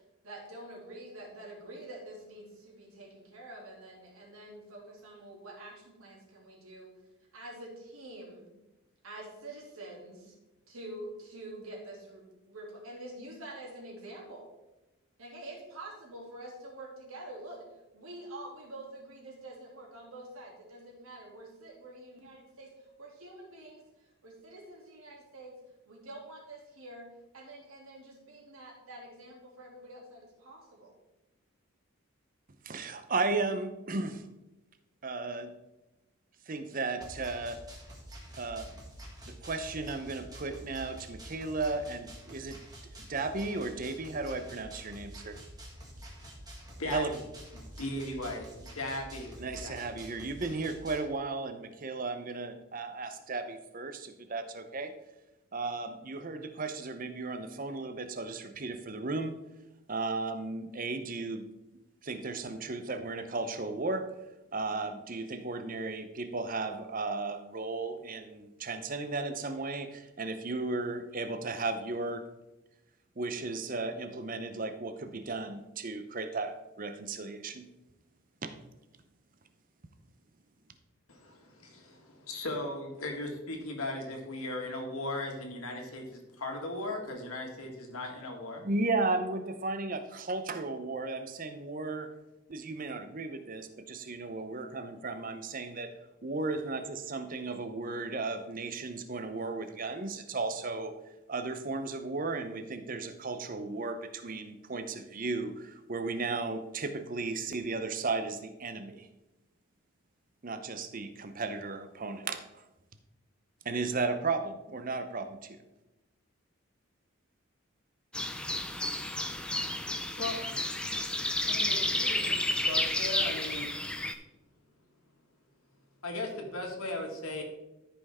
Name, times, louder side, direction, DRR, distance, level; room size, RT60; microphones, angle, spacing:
voice 1, 0.2-6.9 7.3-8.5 9.0-10.3 10.7-14.5 15.2-17.6 17.9-25.6 25.9-27.1 27.3-31.0, right 1 dB, 80° right, -2 dB, 2.8 m, -47 dB
voice 2, 32.6-34.2 35.0-35.5 36.5-37.6 38.4-38.8 39.3-42.6 43.0-45.4 46.9-47.1 49.4-54.9 55.5-59.3 59.9-61.5 62.0-64.1 64.5-72.3 73.2-77.6 78.4-78.5 88.6-92.2 92.5-100.9 101.3-109.1 110.4-112.6 113.6-115.6, right 3 dB, 40° right, 9 dB, 0.7 m, -35 dB
sound 1, 37.0-51.0, equal, 20° right, 1.8 m, -48 dB
voice 3, 46.8-47.2 47.5-49.3 49.6-49.9 81.1-88.7 120.2-120.7 121.5-122.4 122.6-123.8 126.0-127.4, left 2 dB, 85° left, 2 dB, 1.9 m, -38 dB
sound 2, 118.1-124.1, left 1 dB, 5° left, 0.4 m, -31 dB
13.5 x 5.4 x 3.6 m, 0.98 s
head